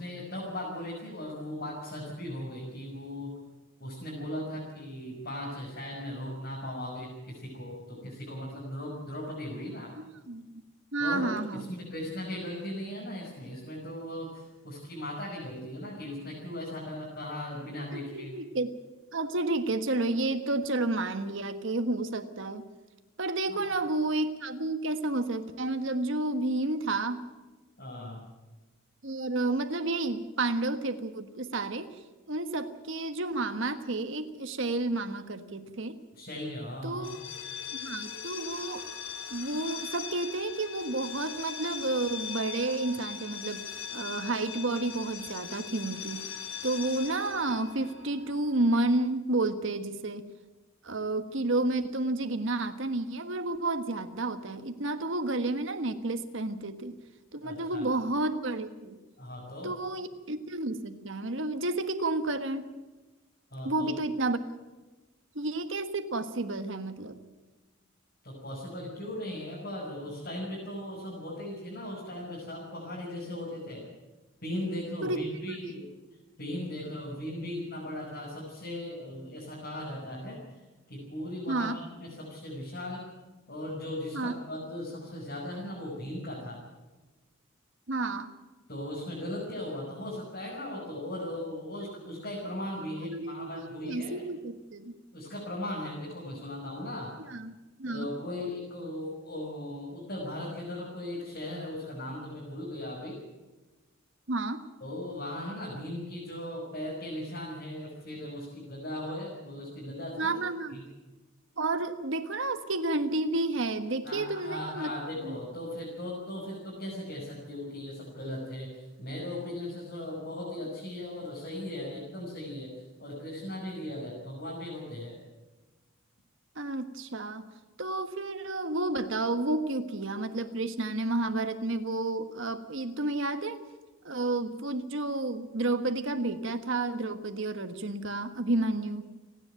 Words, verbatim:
उसने तब बात बोली थी और वो बात सच भी हो गई कि वो उसने बोला था कि पांच शायद मैं रोक ना पाऊँ आगे किसी को, तो किसी को मतलब द्रौ, द्रौपदी हुई ना। हाँ हाँ तो हाँ। इसमें कृष्णा की गलती नहीं है ना, इसमें इसमें तो उसकी माता की गलती है ना कि उसने क्यों ऐसा कर- कहा बिना देखे। ठीक है। अच्छा ठीक है, चलो ये तो चलो मान लिया कि हो सकता है। पर देखो ना, वो एक था, वो कैसा हो सकता है, मतलब जो भीम था हाँ और अ, मतलब यही पांडव थे पूरे सारे, उन सबके जो मामा थे, एक शैल मामा करके थे। शैल, हाँ तो हाँ। हाँ, तो वो वो सब कहते हैं कि वो बहुत मतलब अ, बड़े इंसान थे, मतलब हाइट बॉडी बहुत ज्यादा थी उनकी। तो वो ना फिफ्टी टू मन बोलते हैं जिसे, अ, किलो में तो मुझे गिनना आता नहीं है, पर वो बहुत ज्यादा होता है इतना। तो वो गले में ना नेकलेस पहनते थे, तो मतलब वो अच्छा। बहुत बड़े थे। हाँ तो। तो ये कैसे हो सकता है, मतलब जैसे कि कुंभकर्ण, हाँ वो तो भी तो इतना बड़ा, ये कैसे पॉसिबल है मतलब। तो पॉसिबल क्यों नहीं है, पर उस टाइम पे तो सब होते ही थे ना, उस टाइम पे सब पहाड़ी जैसे होते थे। भीम देख लो, पर भीम इतने भी बड़े। भीम देख लो, भीम भी इतना बड़ा था सबसे। अ, ऐसा कहा जाता है कि पूरी हाँ महाभारत में सबसे विशाल और जो जिसका हाँ कद सबसे ज्यादा है ना वो भीम का था। हाँ। तो उसमें गलत क्या हुआ, तो हो सकता है ना वो तो, और वो उस, उसका एक प्रमाण भी है कि महाभारत हुई है। कैसे हो सकता है। उसका प्रमाण है, देखो मैं सुनाता हूँ ना। हाँ अ, हाँ कोई एक अ, उत्तर भारत की तरफ कोई एक शहर है, उसका नाम तो मैं भूल गया अभी। हाँ तो वहां है ना भीम की जो पैर के निशान है, फिर उसकी गदा हुए, उसकी गदा हाँ थी हाँ हाँ। उसकी। और देखो ना, उसकी घंटी भी है, हाँ देखिए तुमने हाँ हाँ, देखो मतलब। तो फिर तो तो फिर तो कैसे कह सकते हो कि ये सब गलत है। मेरे ओपिनियन से तो बहुत ही अच्छी है और सही है, एकदम सही है। और कृष्णा भी रियल है, भगवान भी होते हैं। अच्छा, तो फिर वो बताओ, वो क्यों किया, मतलब कृष्णा ने महाभारत में वो अ, ये तुम्हें याद है, अ, वो जो द्रौपदी का बेटा था, द्रौपदी और अर्जुन का, अभिमन्यु।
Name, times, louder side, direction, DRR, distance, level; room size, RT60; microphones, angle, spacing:
voice 1, 0.0-3.4 3.8-9.9 11.0-18.3 23.5-23.6 27.8-28.3 36.1-37.2 57.4-57.9 59.2-59.7 63.5-63.9 68.2-73.9 74.4-75.9 76.4-80.4 80.9-83.1 83.5-86.6 88.7-94.2 95.1-97.2 97.8-103.3 104.8-110.4 110.7-110.8 114.0-125.2, left 1 dB, 45° left, -5 dB, 5.9 m, -38 dB
voice 2, 9.9-10.6 10.9-11.7 17.9-18.7 19.1-22.6 23.2-27.2 29.0-31.9 32.3-36.0 36.8-37.2 37.8-38.8 39.3-46.4 46.6-50.3 50.8-56.9 57.3-59.0 59.6-62.7 63.6-64.4 65.3-67.2 75.0-75.6 81.5-81.8 84.1-84.3 87.9-88.3 93.0-94.9 97.3-98.1 104.3-104.6 110.2-110.8 111.6-114.9 115.2-115.3 126.5-127.4 127.8-133.6 134.0-139.0, right 2 dB, 60° right, 9 dB, 1.5 m, -31 dB
sound 1, 37.0-48.7, left 7 dB, 70° left, 2.2 m, -40 dB
29.5 x 10.5 x 9.1 m, 1.2 s
head